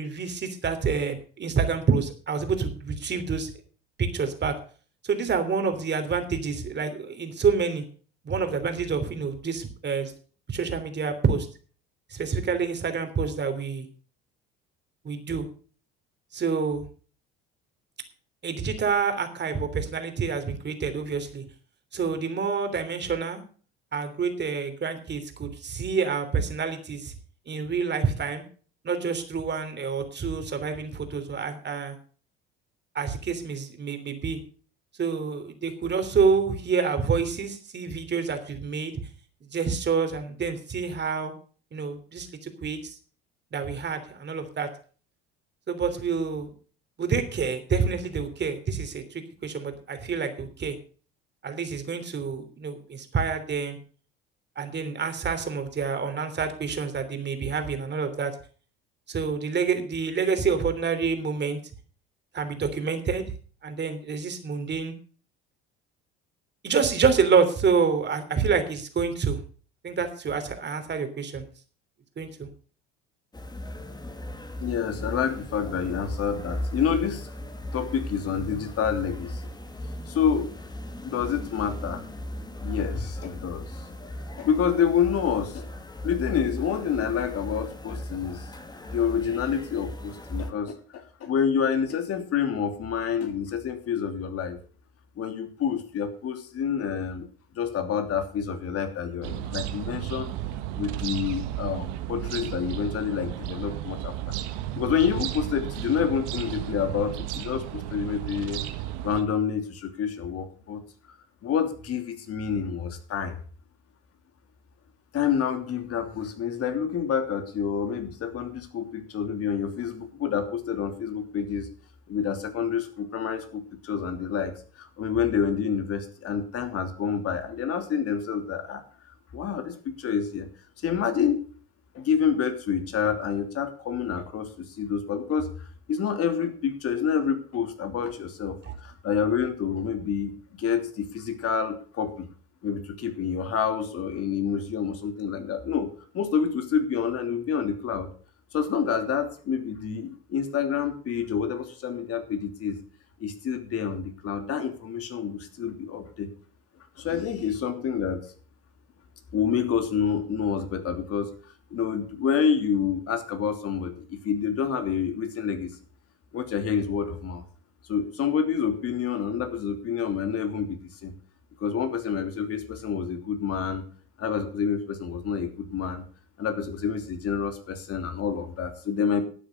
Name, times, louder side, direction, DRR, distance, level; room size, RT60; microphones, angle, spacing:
voice 1, 0.0-3.5 4.0-4.5 5.0-7.8 8.2-10.1 10.5-11.5 12.1-13.9 15.0-15.5 16.3-16.8 18.4-21.4 21.9-23.4 23.9-27.1 27.5-28.4 28.8-32.0 32.9-34.4 35.0-38.9 39.5-41.3 41.7-43.0 43.5-44.7 45.7-46.5 47.0-50.8 51.4-53.8 54.6-58.3 59.1-61.6 62.3-63.2 63.6-64.9 66.6-69.4 69.8-71.5 72.2-72.5, right 5 dB, 35° right, 8 dB, 3.2 m, -27 dB
sound 1, 73.3-90.5, left 1 dB, 15° left, 2.2 m, -37 dB
voice 2, 74.6-77.3 77.7-79.4 80.1-80.5 81.0-82.1 82.6-83.8 84.4-85.7 86.0-88.5 88.9-94.6 95.2-97.3 97.5-100.3 100.8-104.1 104.7-108.6 109.0-110.8 111.4-113.4 115.1-121.7 122.1-128.8 129.3-130.5 130.8-131.4 131.9-135.5 135.9-138.6 138.8-142.3 142.6-148.1 148.5-152.8 153.2-156.3 157.0-158.2 159.3-161.3 161.7-165.8 166.3-167.4 167.9-171.1 171.6-173.8 174.2-176.0 176.4-179.2, left 7 dB, 50° left, 7 dB, 3.0 m, -28 dB
sound 2, 99.2-109.2, right 13 dB, 75° right, 1.5 m, -33 dB
12.5 x 8.7 x 6.6 m, 0.41 s
hypercardioid pair, 75°, 30 cm